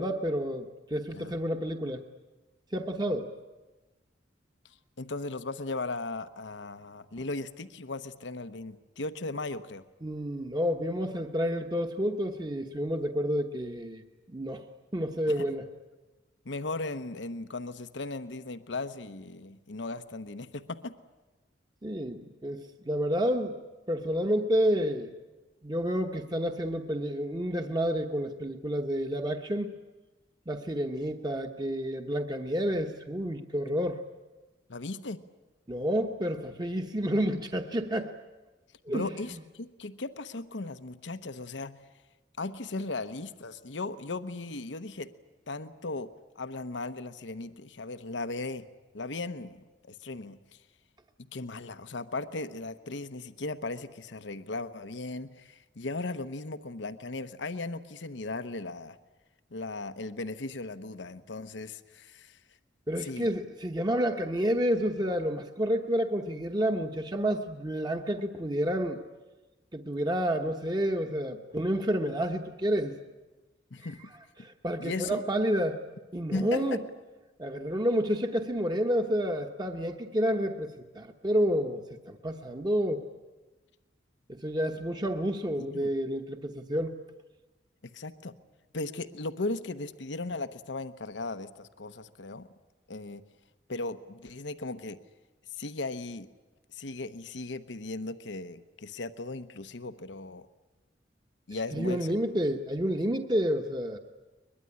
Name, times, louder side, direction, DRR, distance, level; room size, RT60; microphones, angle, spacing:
voice 1, 0.0-2.0 2.7-3.3 10.0-14.0 14.3-14.7 14.9-15.6 21.8-23.6 23.9-25.1 25.6-29.8 30.5-34.0 35.7-38.1 38.9-39.1 62.9-69.0 69.7-73.0 74.4-75.8 76.1-76.8 77.4-83.0 84.4-86.9 101.7-104.0, equal, 25° right, 5 dB, 1.0 m, -29 dB
voice 2, 4.6-9.8 15.3-15.5 16.4-20.9 34.7-35.2 38.9-41.8 42.4-45.1 45.5-46.1 46.4-48.6 48.9-50.6 51.3-59.0 59.5-62.4 63.0-63.3 73.7-74.0 74.8-75.2 76.3-76.7 85.5-85.9 87.8-88.3 88.7-92.5 92.9-93.2 93.7-95.0 95.5-96.3 96.7-100.5 101.5-102.1, left 3 dB, 85° left, 10 dB, 1.0 m, -37 dB
22.5 x 22.0 x 9.9 m, 1.2 s
head